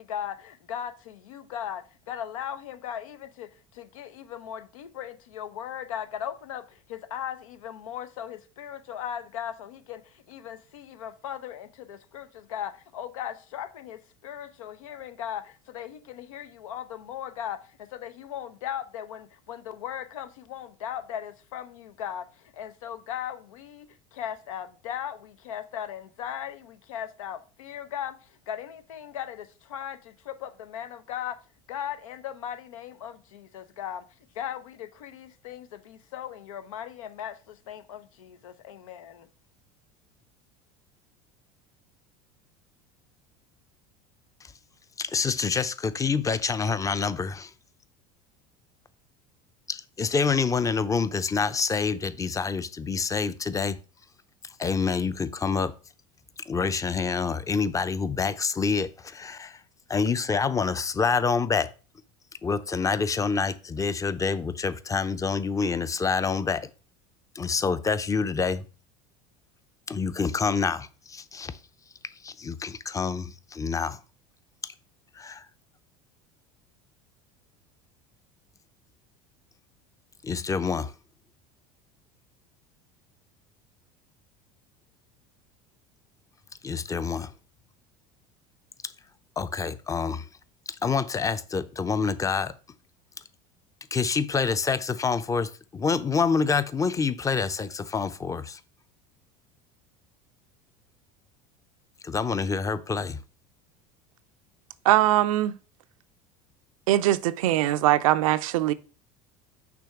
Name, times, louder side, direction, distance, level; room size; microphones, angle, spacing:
voice 1, 0.0-31.4 31.7-34.0 34.3-39.3, left 10 dB, 90° left, 0.7 m, -38 dB
voice 2, 45.0-47.5 50.0-53.8 54.6-55.7 56.5-59.6 59.9-61.7 62.4-66.7 67.3-68.6 69.9-71.5 72.2-74.0 75.2-75.4 80.2-80.9 86.6-87.3 89.4-90.3 90.8-92.5 93.9-98.6 102.0-103.2, left 5 dB, 20° left, 0.6 m, -27 dB
voice 3, 104.8-105.6 106.9-108.7, right 14 dB, 85° right, 0.5 m, -21 dB
6.1 x 3.4 x 5.8 m
supercardioid pair, 95°, 17 cm